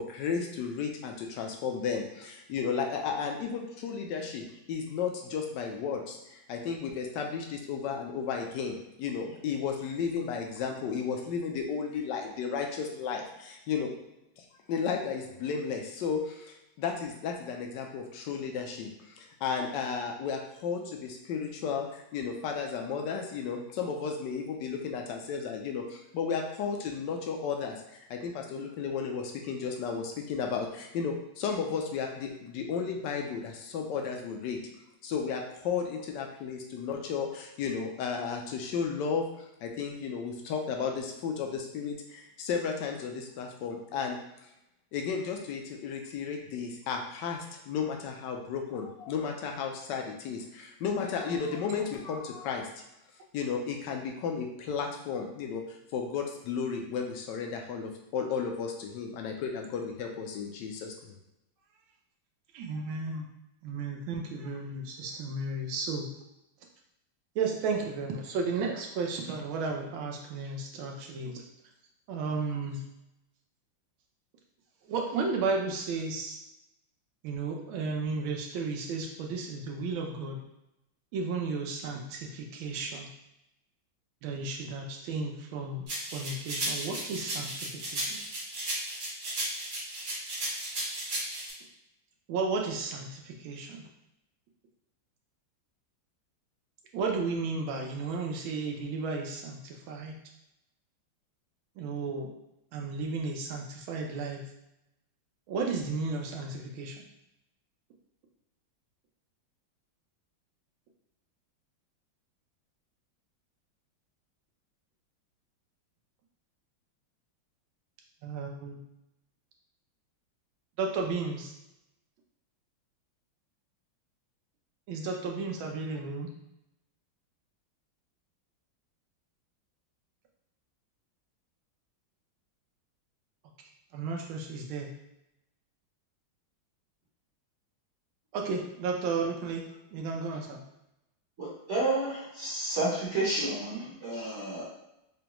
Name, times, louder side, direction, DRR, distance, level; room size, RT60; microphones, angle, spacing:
voice 1, 0.0-13.9 14.4-34.6 35.0-44.2 44.9-52.8 53.3-61.2, left 6 dB, 75° left, 2 dB, 1.1 m, -34 dB
voice 2, 62.5-63.2 63.6-66.1 67.4-71.4 72.1-72.8 74.9-76.4 77.2-80.4 81.1-83.1 84.2-85.8 86.1-87.5 87.9-88.2 92.3-93.8 96.9-100.1 101.8-102.3 102.7-104.4 105.5-106.9 118.2-118.8 120.8-121.5 124.9-126.3 133.9-134.9 138.3-139.6 139.9-140.6, right 4 dB, 85° right, 1 dB, 1.5 m, -33 dB
sound 1, 85.9-91.5, right 1 dB, 60° right, 0.5 m, -35 dB
voice 3, 141.4-144.6, right 2 dB, 45° right, -8 dB, 1.0 m, -31 dB
5.0 x 2.3 x 2.9 m, 0.88 s
omnidirectional pair, 2.2 m